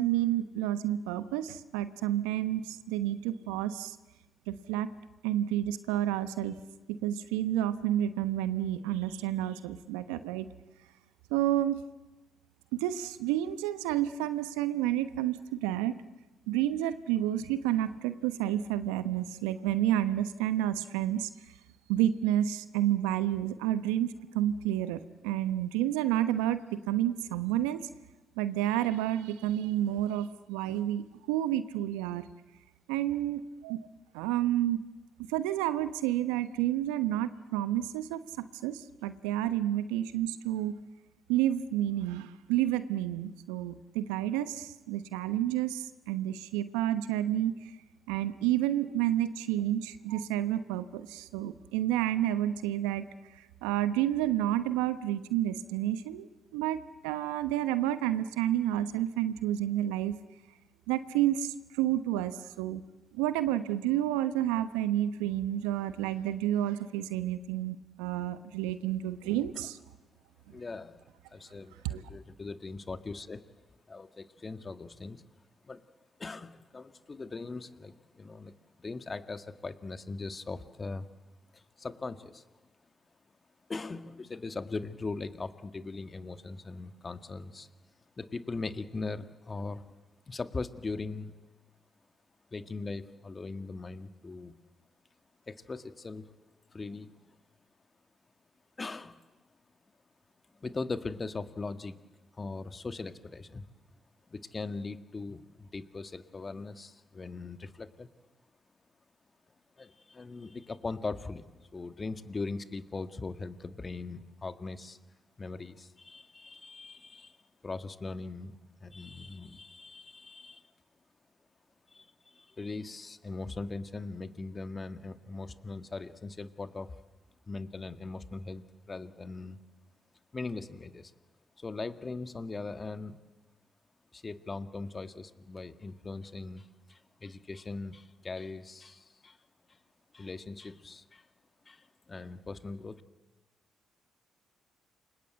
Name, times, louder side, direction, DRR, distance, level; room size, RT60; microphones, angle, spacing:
voice 1, 0.0-4.0 4.5-4.9 5.2-6.5 6.9-10.5 11.3-11.8 12.7-16.0 16.5-21.3 21.9-27.8 28.4-32.2 32.9-33.9 34.1-34.8 35.3-40.7 41.3-47.5 48.1-53.0 53.6-56.8 57.0-60.2 60.9-62.8 63.1-69.8 71.8-72.0, right 12 dB, 80° right, 12 dB, 1.1 m, -30 dB
voice 2, 70.5-71.0 71.3-73.4 73.9-75.2 75.6-75.9 76.2-78.5 78.8-81.1 81.5-82.4 83.7-87.7 88.2-89.8 90.3-91.4 92.5-94.6 95.5-96.4 96.7-97.1 98.8-99.2 100.6-102.0 102.4-103.7 104.3-108.1 109.8-111.5 111.7-115.0 115.4-117.4 117.6-120.7 121.9-127.0 127.5-129.6 130.3-131.1 131.6-133.2 134.1-139.4 139.7-139.8 140.1-141.2 141.7-143.0, left 3 dB, 35° left, 9 dB, 1.9 m, -40 dB
29.0 x 25.0 x 8.2 m, 1.1 s
hypercardioid pair, 45°, 0 cm